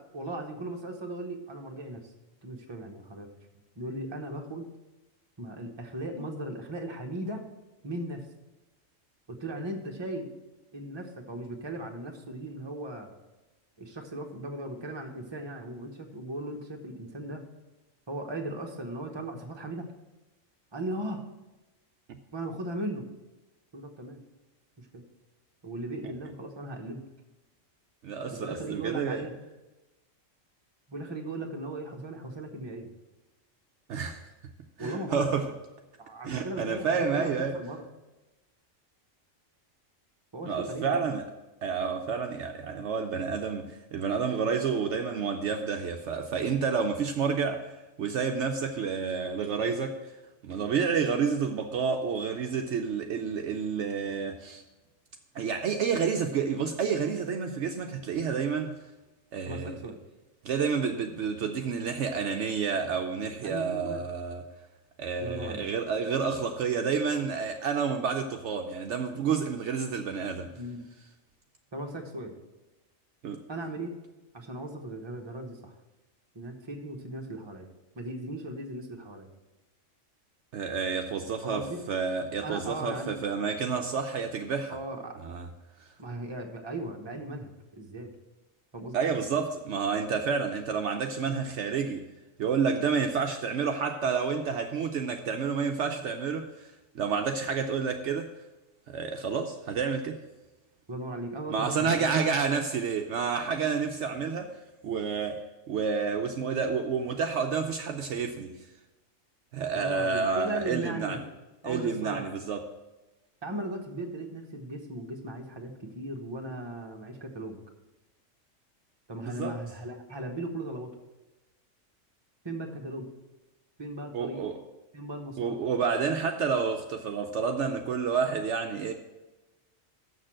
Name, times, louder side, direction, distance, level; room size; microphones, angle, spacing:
voice 1, 0.0-2.1 2.4-3.3 3.8-4.7 5.4-7.4 7.8-8.3 9.3-10.3 10.7-13.1 13.8-17.4 18.1-19.9 20.7-21.2 22.3-23.1 23.7-24.2 24.8-25.0 25.6-27.0 28.3-29.3 30.9-32.9 34.8-35.3 36.0-37.8 40.3-41.1 59.4-60.0 63.4-64.0 65.2-65.7 70.6-70.8 71.7-72.3 73.5-73.9 74.3-75.8 76.3-77.7 77.9-79.3 81.4-81.8 82.4-83.1 84.7-85.2 86.0-87.5 87.8-88.1 88.7-89.1 100.9-102.2 109.7-111.2 111.6-112.3 113.4-117.6 119.1-121.0 122.4-123.1 123.8-124.4 124.9-125.6, right 1 dB, 20° right, 0.9 m, -37 dB
voice 2, 28.0-29.2 33.9-34.3 34.8-35.5 36.2-37.5 40.5-41.2 41.6-47.7 48.0-50.2 50.4-54.6 55.3-58.7 59.3-59.8 60.4-64.4 65.0-70.5 73.2-73.4 80.5-84.8 85.2-85.5 85.8-85.9 88.9-92.1 92.4-98.3 98.9-100.2 101.5-104.5 104.8-108.7 109.5-111.2 111.6-112.7 119.2-119.5 124.1-124.6 125.4-128.9, right 6 dB, 65° right, 0.8 m, -29 dB
6.8 x 6.6 x 7.5 m
omnidirectional pair, 1.4 m